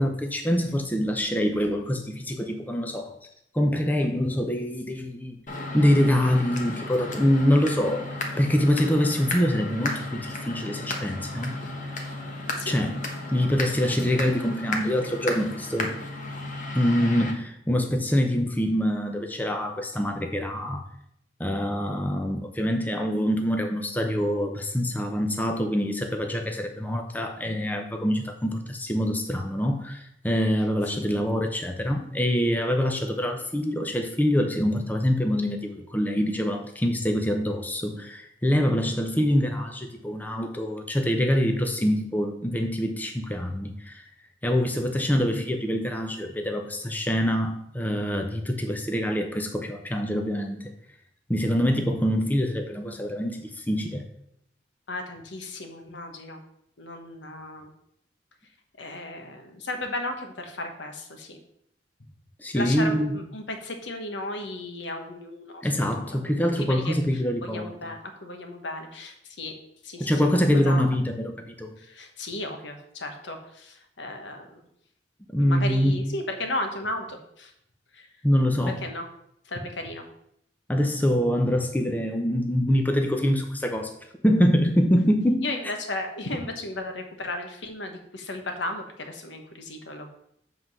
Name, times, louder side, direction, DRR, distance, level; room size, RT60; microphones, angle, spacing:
voice 1, 0.0-3.1 3.5-5.4 5.7-8.0 8.4-11.5 12.6-12.9 13.3-15.9 16.7-20.8 21.4-44.0 44.4-50.7 51.3-54.0 62.4-63.1 65.6-67.7 70.0-71.7 75.3-76.0 78.2-78.9 80.7-84.0 84.2-85.5, equal, 10° left, 3 dB, 0.6 m, -25 dB
sound 1, 5.5-17.3, left 2 dB, 45° left, 1.1 m, -34 dB
voice 2, 54.9-56.4 56.8-57.7 58.8-61.4 62.5-65.7 66.2-69.5 69.8-70.1 70.6-70.9 71.8-74.6 75.4-77.5 77.9-78.1 78.7-79.1 79.4-80.0 85.4-90.1, left 2 dB, 80° left, 5 dB, 1.2 m, -35 dB
7.7 x 3.8 x 6.1 m, 0.75 s
head